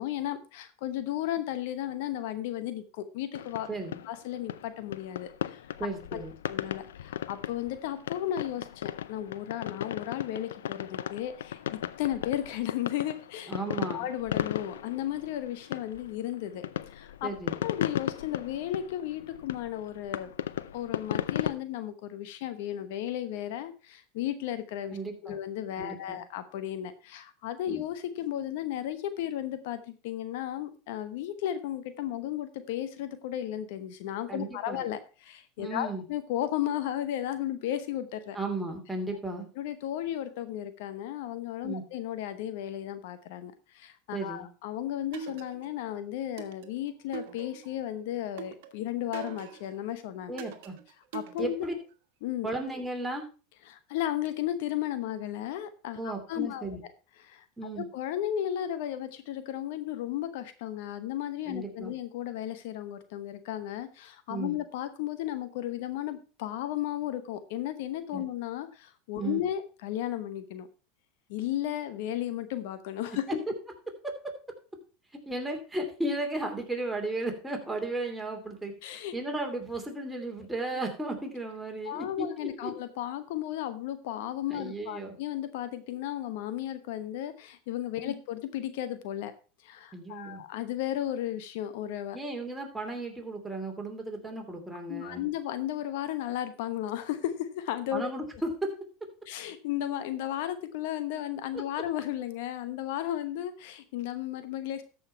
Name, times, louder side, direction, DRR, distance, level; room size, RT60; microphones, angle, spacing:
voice 1, 0.0-3.7 4.0-5.6 6.1-6.2 6.5-13.5 13.9-16.6 16.9-17.3 17.6-20.3 20.7-38.4 39.6-50.4 51.1-51.7 52.2-52.5 53.7-56.7 57.2-57.4 57.8-70.7 71.3-73.2 78.8-79.1 81.8-89.3 89.6-92.2 94.9-98.1 99.3-104.8, left 12 dB, 70° left, 11 dB, 1.0 m, -34 dB
sound 1, 3.3-21.5, left 11 dB, 85° left, 0.5 m, -36 dB
voice 2, 3.7-4.0 5.8-6.3 13.5-14.1 17.2-17.5 24.9-25.4 25.8-26.2 27.7-27.8 34.3-34.9 35.6-36.0 38.3-39.5 41.6-41.8 44.1-44.5 50.3-50.8 51.4-51.7 52.4-53.2 56.0-56.8 57.6-57.8 61.5-61.9 64.3-64.6 68.1-68.2 69.1-69.4 73.3-73.4 74.0-74.1 75.3-82.7 84.5-85.1 88.0-88.2 89.9-90.4 92.1-95.3 97.9-98.8, right 2 dB, 5° right, 1 dB, 2.8 m, -35 dB
sound 2, 45.1-45.9 46.4-47.8 48.4-49.8 50.4-51.8, right 8 dB, 70° right, 1.3 m, -43 dB
13.5 x 5.7 x 4.4 m, 0.35 s
hypercardioid pair, 105°, 0 cm